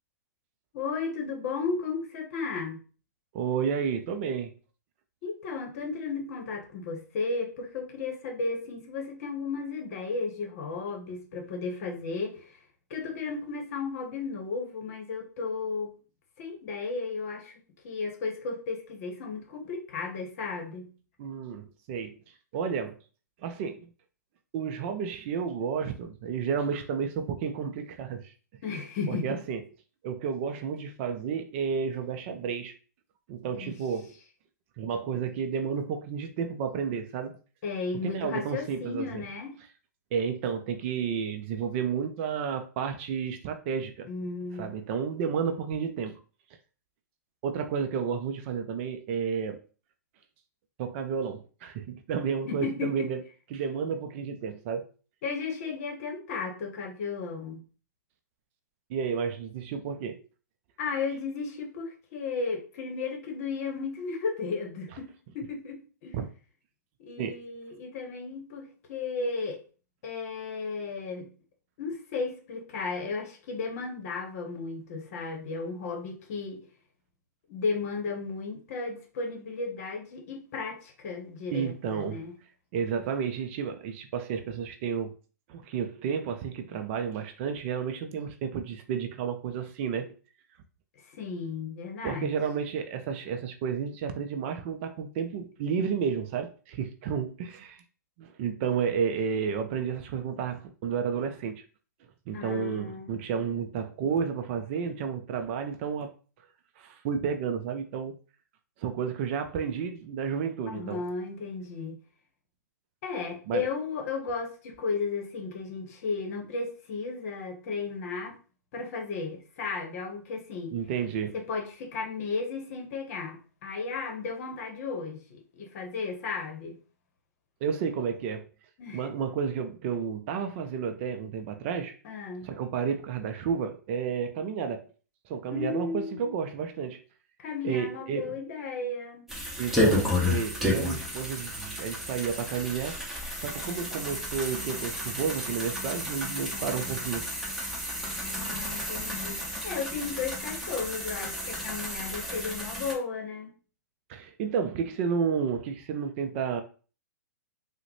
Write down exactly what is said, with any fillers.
Oi, tudo bom? Como que você tá? Oi, e aí, tô bem. Então, eu tô entrando em contato com você porque eu queria saber assim se você tem algumas ideias de hobbies para poder fazer, porque eu tô querendo começar um hobby novo, mas eu tô sem ideia e eu acho que as coisas que eu pesquisei são muito complicadas, sabe? Hum, sei. Olha, assim, os hobbies que eu gosto, eles geralmente também são um pouquinho complicados. Porque, assim, o que eu gosto muito de fazer é jogar xadrez. Então, tipo, Ixi, é uma coisa que demanda um pouquinho de tempo para aprender, sabe? é, e Porque não é muito algo tão simples raciocínio, assim. né? É, então, tem que desenvolver muito a parte estratégica, sabe? Hum, Então, demanda um pouquinho de tempo. Outra coisa que eu gosto muito de fazer também é tocar violão, que também é uma coisa que também de- que demanda um pouquinho de tempo, sabe? eu já cheguei a tentar tocar violão. E aí, mas desistiu por quê? Ah, eu desisti porque, primeiro, que doía muito meu dedo. Sim. E, e também porque, é, não sei explicar, eu acho que demandava muito, sabe? É um hobby que demanda muita disponibilidade e prática direta, Então, né? exatamente, e tipo, e tipo assim, as pessoas que têm um pouquinho de tempo, assim, que trabalham bastante, geralmente não tem muito tempo de se dedicar a uma coisa assim, né? Sim, Porque verdade. geralmente essas, essas coisinhas a gente aprende mais quando tá com tempo livre mesmo, sabe? Então, então é, é, é, eu aprendi essas coisas quando, tava- quando eu era adolescente. Então, Ah, não tinha muita coisa para fazer, não tinha muito trabalho, então a- fui pegando, sabe? Então, são coisas que eu já aprendi da juventude, então. aham, entendi. É, Mas, eu, eu gosto de coisas assim que a gente não precisa treinar para fazer, sabe? Algo que assim, você entendi. pode ficar meses sem pegar. Aí, ah, me deu vontade hoje e fazer, sabe? Eu sei como é que é. Uma, uma coisa que eu, que eu tava fazendo até um tempo atrás, Ah, só que eu parei por causa da chuva, é caminhada. Só, caminhada é uma coisa assim que eu hum, gosto bastante. caminhar é E, uma boa e- ideia. Tape então, recorder, e take eu e minha one. esposa, a gente saía para caminhar, só que como começou o tempo chuvoso aqui na minha cidade, a gente parou um pouquinho. Entendi. É, eu tenho dois cachorros, eu acho que a caminhada seria uma boa, né? Então, por que que você não, por que que você não tenta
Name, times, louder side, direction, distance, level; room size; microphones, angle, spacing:
voice 1, 0.7-2.8 5.2-12.6 12.9-15.9 16.4-17.6 17.8-20.9 28.6-29.3 33.6-33.8 37.6-39.6 44.1-44.8 52.5-53.1 55.2-57.6 60.8-66.2 67.0-69.6 70.0-71.3 71.8-76.6 77.5-82.3 91.1-92.3 102.3-103.1 110.7-112.0 113.0-118.4 118.7-120.8 121.3-126.8 128.8-129.1 132.0-132.5 135.5-136.4 137.4-139.3 146.4-146.7 148.3-153.5, left 4 dB, 50° left, 1.0 m, -34 dB
voice 2, 3.3-4.5 21.2-22.2 22.5-23.0 23.4-23.9 24.5-28.3 29.1-29.6 30.0-32.7 33.3-34.2 34.8-37.4 38.0-39.2 40.1-44.1 44.6-46.2 47.4-49.6 50.8-53.2 53.5-54.9 58.9-60.2 66.1-66.3 67.2-67.4 81.5-82.2 82.7-85.1 85.5-90.1 92.0-97.8 98.2-101.6 102.3-106.1 106.8-108.1 108.8-111.0 113.5-113.7 120.7-121.3 127.6-128.5 128.9-131.9 132.4-134.9 135.3-137.0 137.6-138.4 139.6-143.0 143.4-147.3 154.1-156.6, right 6 dB, 40° right, 0.4 m, -31 dB
sound 1, 139.3-152.9, left 1 dB, ahead, 1.0 m, -32 dB
3.5 x 2.1 x 3.1 m
hypercardioid pair, 120°, 10 cm